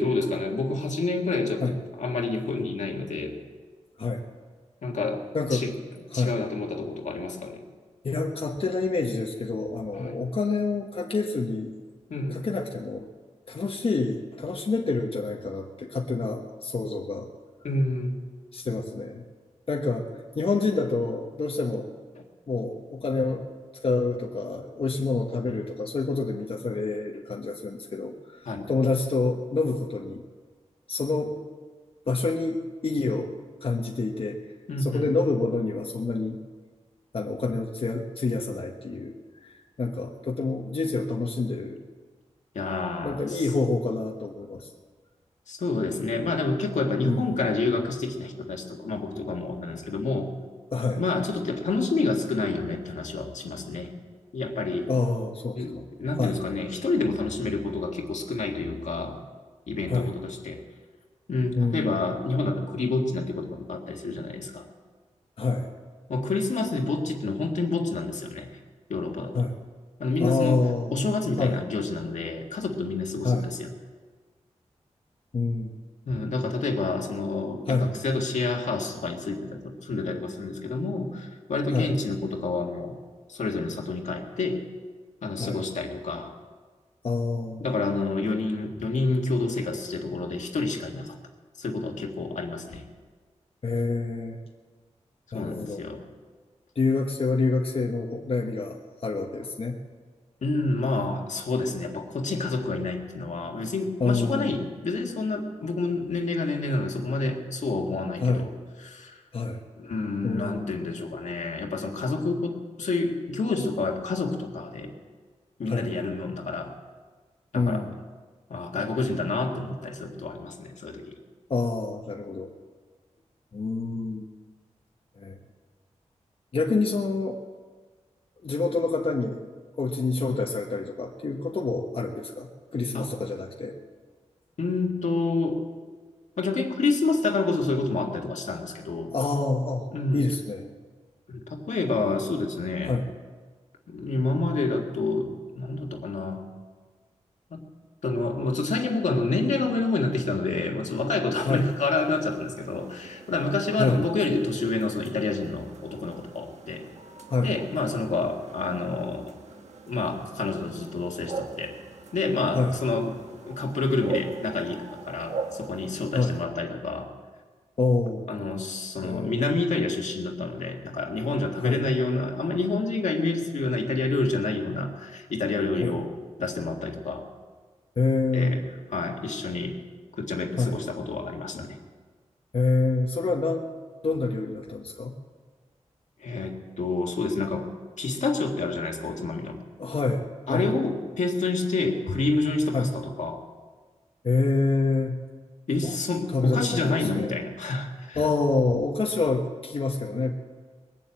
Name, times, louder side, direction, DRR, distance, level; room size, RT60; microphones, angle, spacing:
voice 1, 0.0-3.4 4.8-5.7 6.1-7.6 9.9-10.2 12.1-12.4 17.6-18.3 28.5-28.7 34.7-35.1 42.5-43.4 45.5-50.3 51.0-53.9 54.3-54.9 55.6-59.2 59.7-60.6 61.3-64.7 66.1-68.5 68.9-69.5 70.0-70.6 70.9-73.7 76.1-83.0 83.3-84.7 85.2-86.3 87.6-91.2 91.6-92.8 95.3-96.0 100.4-108.5 108.8-109.2 109.8-114.9 115.6-116.8 117.5-117.9 118.5-121.2 132.9-133.1 134.6-135.7 136.4-139.1 139.9-140.2 141.3-142.9 143.9-146.4 147.5-147.6 148.0-156.9 157.4-159.3 159.9-161.7 162.1-163.2 163.5-167.1 168.3-176.1 176.4-177.3 178.3-178.6 178.9-179.8 180.2-181.8 186.2-187.7 188.0-189.6 190.5-193.4 195.7-198.3, left 3 dB, 80° left, 2 dB, 1.9 m, -28 dB
voice 2, 5.3-5.6 6.1-6.3 8.0-11.7 12.3-13.1 13.5-17.3 18.5-19.2 19.7-20.1 20.3-21.9 22.5-23.5 23.8-30.2 30.9-31.4 32.1-34.4 34.8-36.4 37.1-39.1 39.4-41.8 43.0-44.7 47.0-47.3 50.7-51.0 54.9-55.9 56.1-56.4 59.9-60.1 61.6-62.0 65.4-65.7 69.3-69.6 70.2-71.0 71.4-71.6 73.2-73.5 75.3-75.8 77.7-77.9 81.7-81.9 85.4-85.6 87.0-87.7 93.6-94.4 95.3-95.8 96.7-99.8 104.0-104.6 108.2-108.4 109.3-109.6 110.2-110.9 115.7-115.9 117.5-117.9 121.5-122.5 123.5-124.3 125.2-125.4 126.5-127.4 128.4-129.4 129.8-133.8 139.1-140.7 142.9-143.0 151.4-151.6 153.8-154.0 157.3-157.5 162.5-162.7 166.1-166.4 167.8-168.3 169.0-169.4 171.6-171.8 175.8-175.9 178.0-178.6 180.6-180.8 182.5-183.7 184.0-185.2 189.8-190.7 192.7-192.9 194.2-195.2 195.8-196.0 196.3-197.4 198.1-200.3, left 3 dB, 50° left, 1 dB, 1.2 m, -27 dB
sound 1, 151.4-166.4, right 4 dB, 70° right, 1.3 m, -41 dB
21.5 x 7.4 x 8.4 m, 1.4 s
wide cardioid pair, 135°, 12 cm